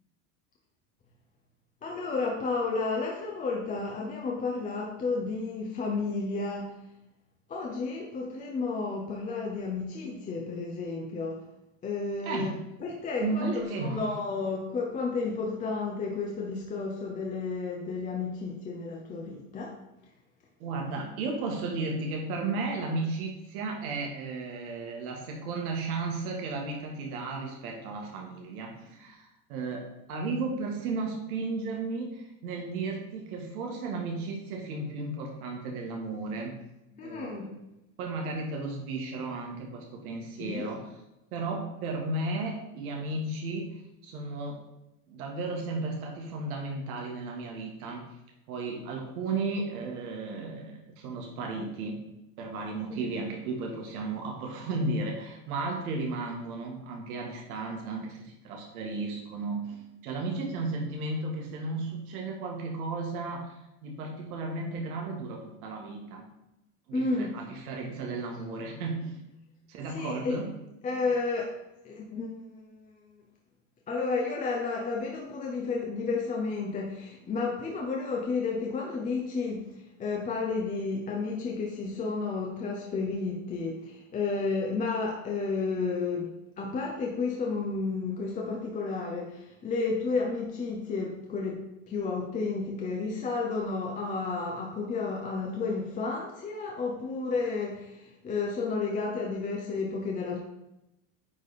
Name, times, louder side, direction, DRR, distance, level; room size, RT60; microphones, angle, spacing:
voice 1, 1.8-6.7 7.5-11.4 11.8-13.5 13.8-19.8 36.9-37.5 40.4-40.7 52.9-53.0 66.9-67.4 69.9-70.4 70.8-71.6 71.8-73.2 73.9-86.3 86.6-100.4, left 4 dB, 20° left, -1 dB, 0.6 m, -32 dB
voice 2, 12.2-12.6 13.2-14.2 20.6-36.6 37.0-37.6 38.0-40.8 41.3-43.8 44.0-44.6 45.1-48.0 48.5-52.0 52.4-66.3 66.9-69.2 69.7-70.5, right 3 dB, 90° right, 0 dB, 1.7 m, -34 dB
9.6 x 3.4 x 4.1 m, 0.93 s
supercardioid pair, 150°, 42 cm